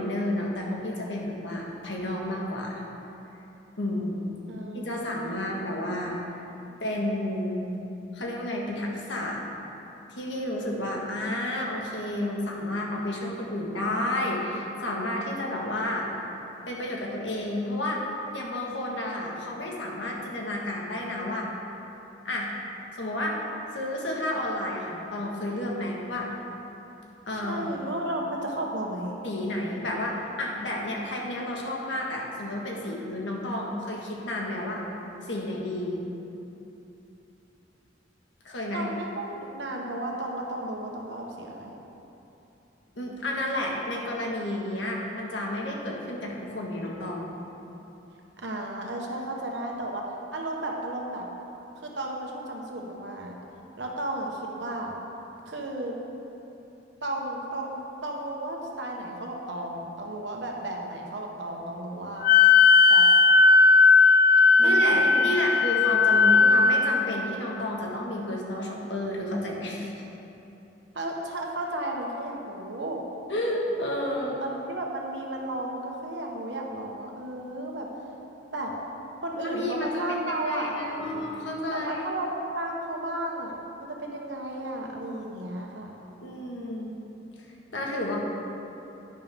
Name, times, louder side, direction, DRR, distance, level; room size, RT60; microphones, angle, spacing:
voice 1, 0.0-2.8 3.8-4.2 4.7-6.4 6.8-7.7 8.1-9.4 10.1-16.1 16.7-18.0 18.3-21.5 22.2-22.5 22.9-23.4 23.7-26.3 27.3-27.7 29.2-34.8 35.2-36.0 38.4-38.9 42.9-47.3 64.6-69.9 73.3-74.4 79.4-82.0 86.2-87.0 87.4-88.2, left 1 dB, 85° left, -2 dB, 1.7 m, -31 dB
voice 2, 4.5-5.5 27.4-29.1 38.7-39.3 39.5-41.8 48.4-50.0 50.3-51.3 51.8-53.3 53.8-55.0 55.5-55.9 57.0-62.3 62.9-63.1 64.6-65.3 66.3-66.6 70.9-73.1 74.4-77.9 78.5-78.7 79.2-80.8 81.7-86.0, right 1 dB, 75° right, 0 dB, 1.4 m, -33 dB
Wind instrument woodwind instrument, 62.2-66.9, left 4 dB, 50° left, 0.3 m, -17 dB
11.0 x 10.0 x 3.7 m, 2.9 s
head